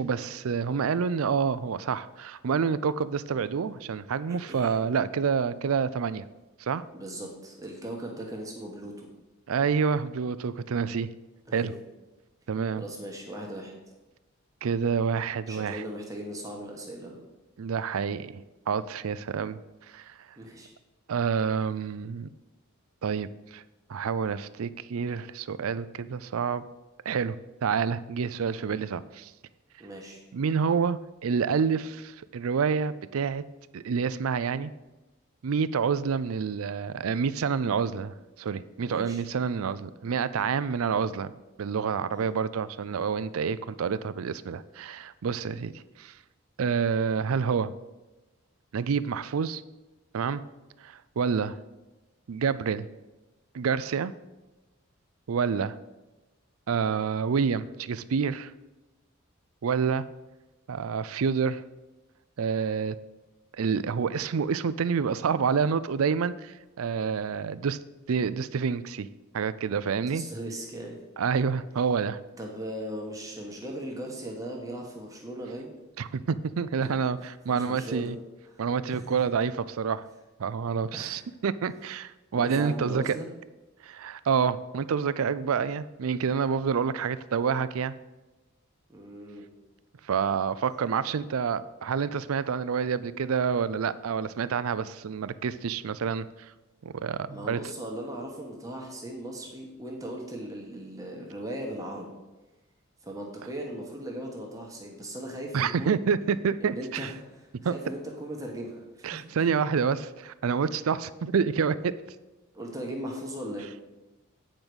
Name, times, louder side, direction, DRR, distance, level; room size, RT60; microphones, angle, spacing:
voice 1, 0.0-6.3 6.6-6.8 9.5-11.1 11.5-11.7 12.5-12.8 14.6-15.8 17.6-19.6 19.9-20.2 21.1-22.3 23.0-23.6 23.9-26.6 27.1-27.4 27.6-29.3 30.3-33.4 33.7-34.7 35.4-45.7 46.0-46.1 46.6-47.7 48.7-49.6 50.1-50.4 50.8-51.6 52.3-52.9 53.5-54.1 55.3-55.8 56.7-58.5 59.6-60.1 60.7-61.6 62.4-63.0 63.6-67.8 68.1-69.1 69.3-70.3 71.2-72.2 76.0-78.2 78.6-80.0 80.4-83.2 83.8-87.9 90.0-96.5 96.8-97.6 105.5-107.1 107.6-107.7 109.0-111.9, right 6 dB, 80° right, 15 dB, 0.4 m, -28 dB
voice 2, 4.3-4.7 6.9-9.1 11.5-11.7 12.8-13.7 15.5-17.2 20.4-20.7 29.8-30.2 38.8-39.2 42.1-42.3 70.0-71.0 72.4-75.7 76.8-76.9 77.5-78.1 78.4-78.5 78.9-79.5 80.9-81.2 82.3-83.3 88.9-89.5 97.3-102.1 103.0-106.0 106.6-107.4 107.7-109.2 112.5-113.8, right 1 dB, 15° right, -1 dB, 1.3 m, -38 dB
8.9 x 5.2 x 6.2 m, 1.1 s
head